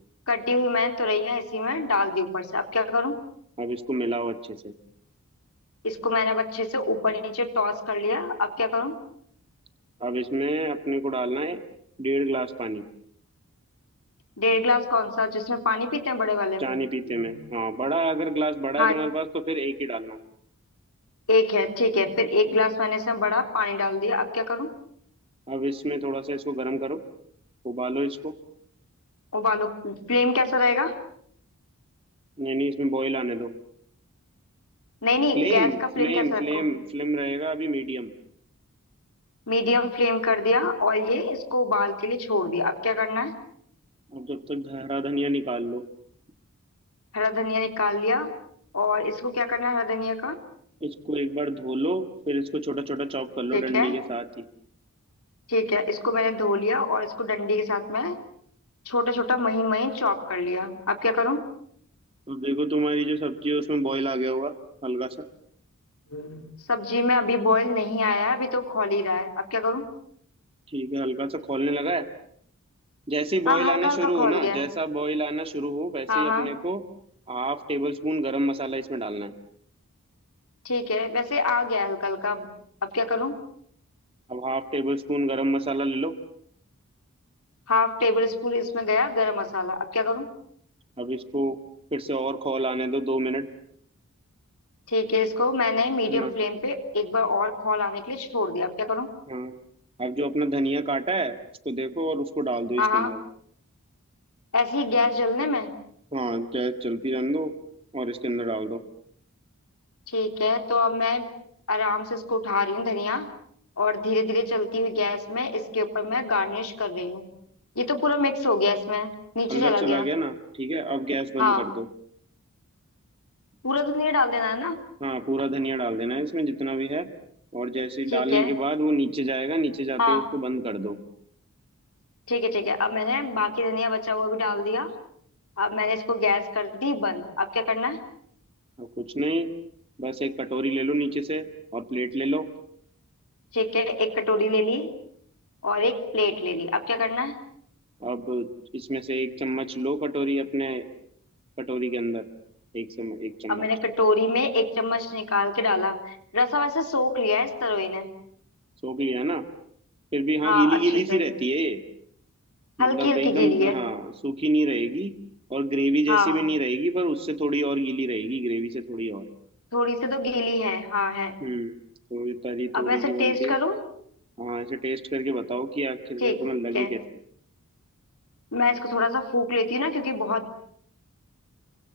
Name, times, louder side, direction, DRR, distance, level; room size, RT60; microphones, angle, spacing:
voice 1, 0.3-3.1 5.8-8.9 14.4-16.7 17.1-17.4 18.8-19.0 21.3-24.7 29.3-30.9 35.0-36.7 39.5-43.3 47.1-48.3 48.7-50.4 53.5-54.0 55.5-58.2 58.9-61.4 66.1-66.4 66.7-69.8 73.5-74.6 76.1-76.5 80.7-82.5 82.8-83.3 87.7-90.3 94.9-99.1 102.8-103.1 104.5-105.7 110.1-111.3 111.7-113.3 113.8-117.2 117.8-120.0 121.4-121.6 123.6-124.8 128.1-128.5 130.0-130.2 132.3-134.9 135.6-138.0 143.5-144.9 145.6-147.3 153.5-158.1 160.4-160.8 161.1-161.2 162.8-163.8 166.1-166.4 169.7-171.3 172.7-173.8 176.2-176.4 176.7-176.9 178.5-180.5, left 3 dB, 75° left, 6 dB, 3.5 m, -24 dB
voice 2, 3.6-4.7 10.0-11.6 12.0-12.8 16.6-20.2 25.5-27.0 27.6-28.3 32.4-33.5 35.3-38.1 44.1-45.8 50.8-54.4 62.3-64.5 64.8-65.2 70.7-72.1 73.1-76.8 77.3-79.3 84.3-86.1 91.0-91.6 91.9-93.5 96.1-96.3 99.3-99.5 100.0-101.4 101.7-103.2 106.1-107.5 107.9-108.8 119.5-121.9 125.0-127.1 127.5-131.0 138.8-139.5 140.0-141.5 141.7-142.5 148.0-148.5 148.7-150.8 151.6-152.2 152.7-153.7 158.8-159.4 160.1-161.8 162.8-165.1 165.5-169.2 171.4-171.8 172.1-173.6 174.4-177.0, right 1 dB, 25° right, 8 dB, 2.0 m, -27 dB
29.5 x 25.0 x 7.1 m, 0.64 s
head